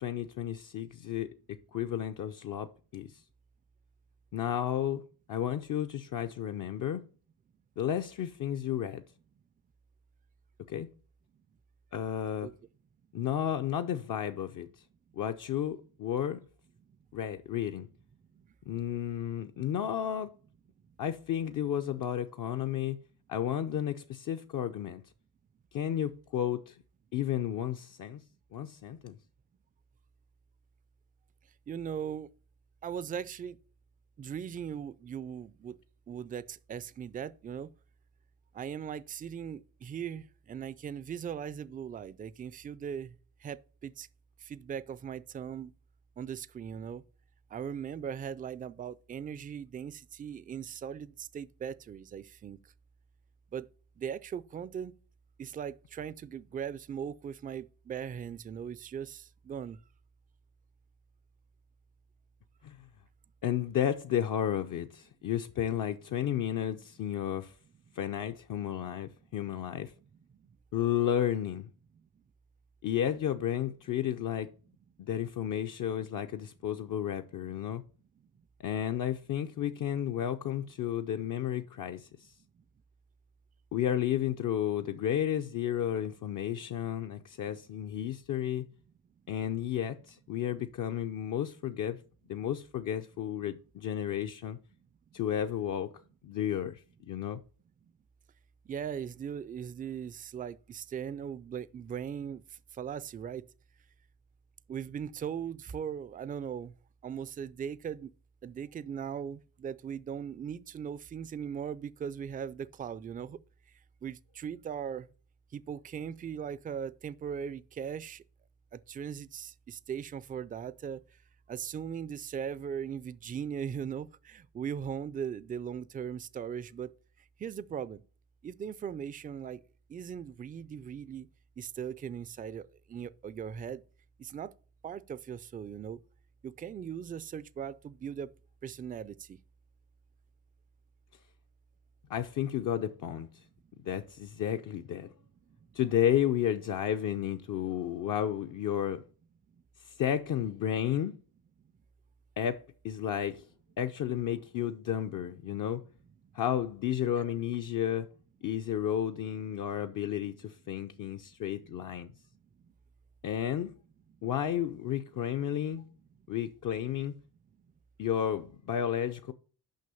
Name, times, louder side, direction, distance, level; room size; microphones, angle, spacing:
voice 1, 0.0-1.3 1.7-2.7 2.9-3.1 4.3-5.0 5.3-7.0 7.8-9.0 10.7-10.9 11.9-12.5 13.1-14.7 15.1-16.4 17.1-17.9 18.7-20.3 21.0-23.0 23.3-25.0 25.7-26.8 27.1-28.2 28.5-29.2 62.6-62.8 63.4-67.5 68.0-69.9 70.7-71.7 72.8-74.5 75.0-77.8 78.6-82.3 83.7-88.6 89.3-92.0 92.3-94.6 95.1-95.9 96.2-96.8 97.1-97.4 142.1-143.3 143.8-145.1 145.7-149.0 149.9-151.1 152.4-153.4 153.8-155.8 156.3-158.1 158.4-162.1 163.2-163.7 164.2-165.8 166.3-167.1 168.0-169.3, left 10 dB, 55° left, 0.6 m, -32 dB
voice 2, 31.7-32.3 32.8-33.6 34.2-35.8 36.1-37.7 38.5-43.1 43.4-44.1 44.4-45.7 46.2-47.0 47.5-52.6 53.5-53.7 54.0-54.9 55.4-59.8 70.4-70.5 95.1-95.2 98.7-103.4 104.7-106.7 107.0-108.1 108.4-113.4 114.0-115.1 115.5-118.2 118.7-121.0 121.5-126.9 127.4-128.0 128.4-129.6 129.9-131.3 131.6-133.8 134.2-134.5 134.8-136.0 136.4-138.3 138.6-139.4 157.2-157.3 162.6-162.7, right 8 dB, 25° right, 0.3 m, -39 dB
6.5 x 5.5 x 6.8 m
cardioid pair, 110°, 37 cm